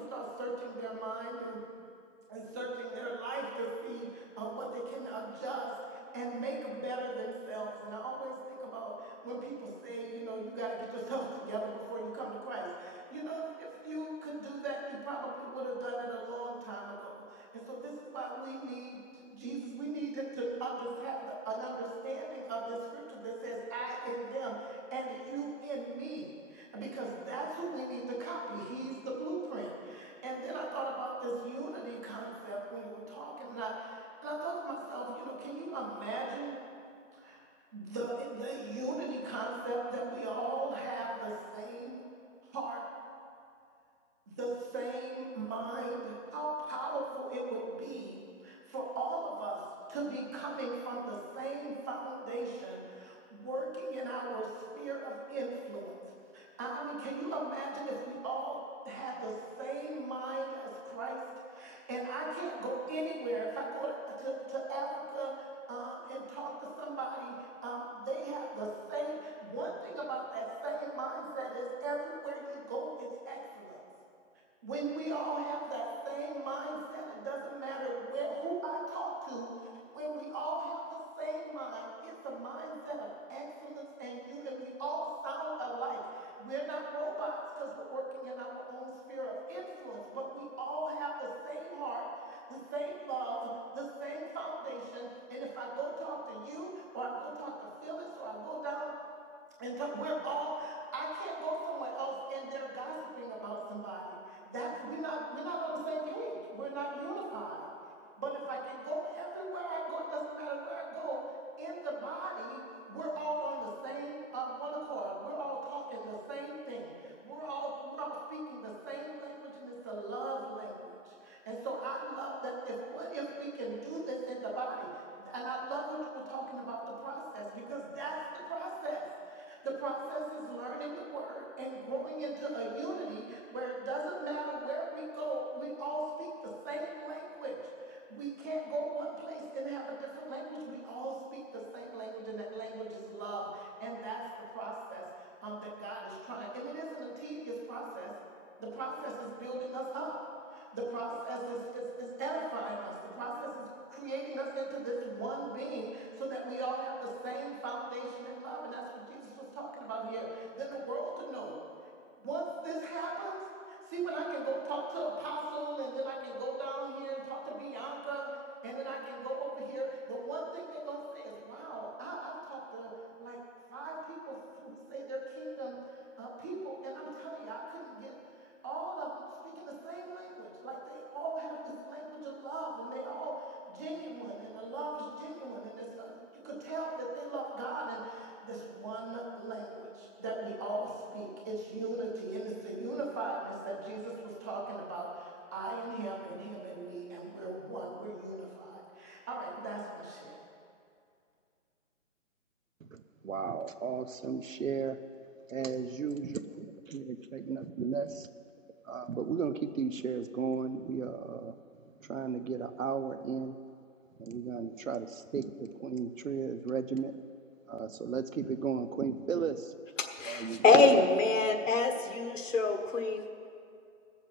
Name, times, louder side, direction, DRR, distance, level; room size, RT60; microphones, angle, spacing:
voice 1, 0.0-1.6 2.3-36.6 37.1-42.0 42.4-42.8 44.3-49.6 49.9-56.0 56.3-58.6 58.8-61.2 61.5-73.8 74.6-79.5 79.9-98.9 99.6-107.7 108.2-112.6 112.9-144.2 144.5-148.1 148.6-150.2 150.5-161.6 162.2-163.4 163.7-168.3 168.6-172.9 173.2-173.4 173.7-200.4, right 2 dB, 15° right, -3 dB, 1.0 m, -39 dB
voice 2, 202.8-205.0 205.5-208.3 208.8-211.6 211.9-213.6 214.2-217.2 217.7-219.7 220.2-221.0, right 6 dB, 75° right, 11 dB, 0.8 m, -35 dB
voice 3, 220.0-223.3, left 3 dB, 70° left, 6 dB, 1.5 m, -25 dB
19.0 x 7.3 x 5.8 m, 2.4 s
hypercardioid pair, 165°, 39 cm